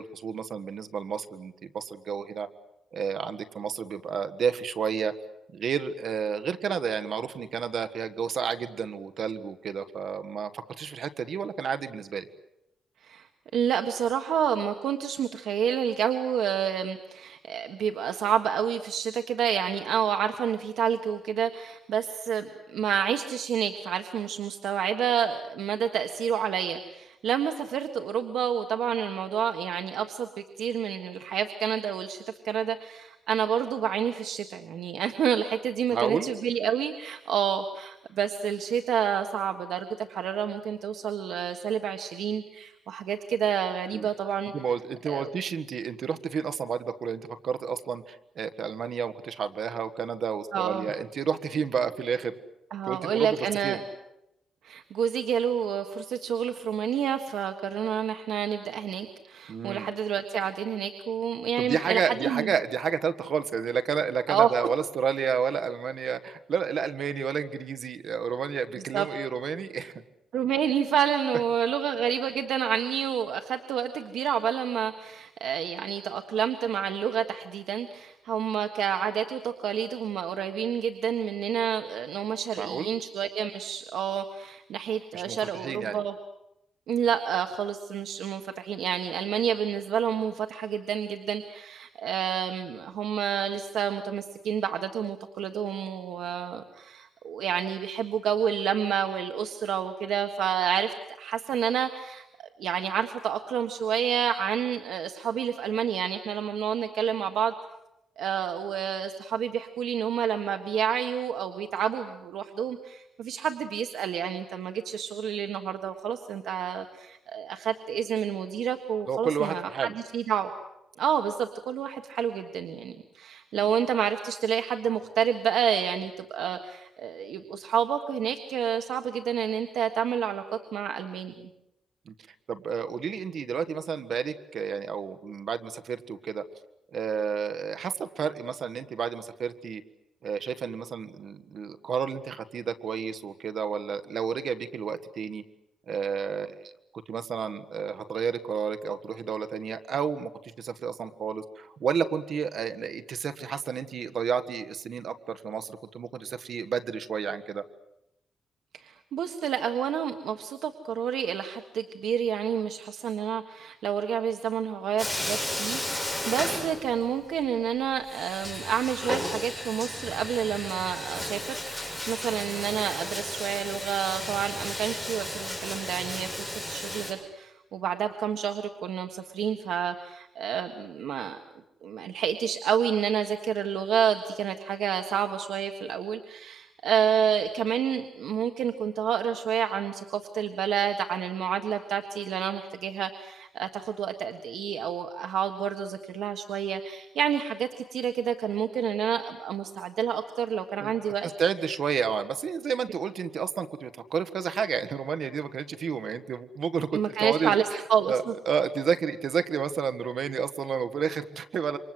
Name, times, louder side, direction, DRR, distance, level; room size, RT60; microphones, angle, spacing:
voice 1, 0.0-2.5 2.9-5.1 5.5-12.3 35.9-36.3 43.9-44.1 44.5-52.4 52.9-53.8 59.5-59.9 61.6-70.0 82.6-82.9 85.1-86.0 119.1-119.9 123.6-123.7 132.1-132.2 132.5-136.4 136.9-139.8 140.2-145.4 145.9-146.7 147.1-157.6 200.8-200.9 201.2-207.8 208.1-211.8, right 7 dB, 60° right, 10 dB, 1.6 m, -31 dB
voice 2, 13.5-30.3 30.6-44.5 45.0-45.3 50.5-50.9 52.7-53.8 54.6-62.5 64.3-64.5 68.9-69.1 70.3-86.1 86.9-107.5 108.2-120.5 121.0-130.4 130.7-131.5 158.7-181.4 181.8-201.3 206.9-207.6 207.9-208.1, right 8 dB, 90° right, 5 dB, 1.5 m, -29 dB
Bathtub (filling or washing), 165.0-167.3 167.5-167.6 168.1-177.1, left 1 dB, ahead, 7.5 m, -34 dB
28.0 x 25.5 x 7.9 m, 0.87 s
wide cardioid pair, 140°, 0 cm